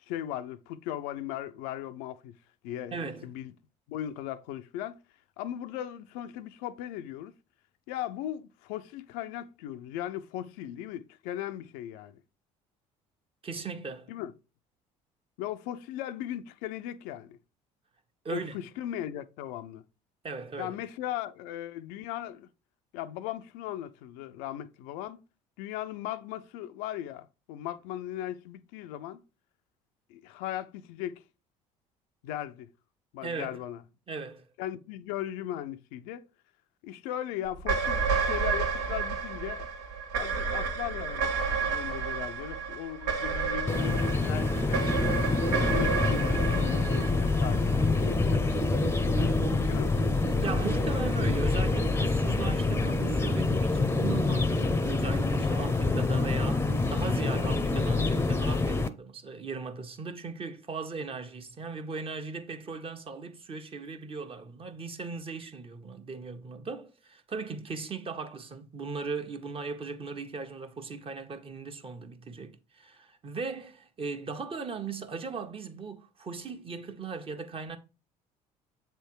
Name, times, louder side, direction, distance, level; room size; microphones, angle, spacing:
voice 1, 0.1-2.4 2.6-3.5 3.9-5.0 5.4-7.3 7.9-12.2 14.1-14.3 15.4-17.4 18.3-19.8 20.6-22.5 22.9-25.2 25.6-29.2 30.1-31.2 32.2-32.7 33.1-33.8 34.6-36.3 36.8-39.7 40.1-41.3 41.6-44.9 45.5-48.5 49.7-50.0, left 12 dB, 80° left, 0.6 m, -37 dB
voice 2, 2.9-3.3 13.4-14.1 18.2-18.6 20.2-20.8 33.2-33.6 34.1-34.5 49.6-49.8 50.3-77.8, right 4 dB, 35° right, 1.2 m, -38 dB
sound 1, 37.6-48.1, right 5 dB, 90° right, 1.5 m, -31 dB
sound 2, 43.7-58.9, left 3 dB, 15° left, 0.7 m, -26 dB
7.5 x 3.4 x 4.5 m
supercardioid pair, 75°, 16 cm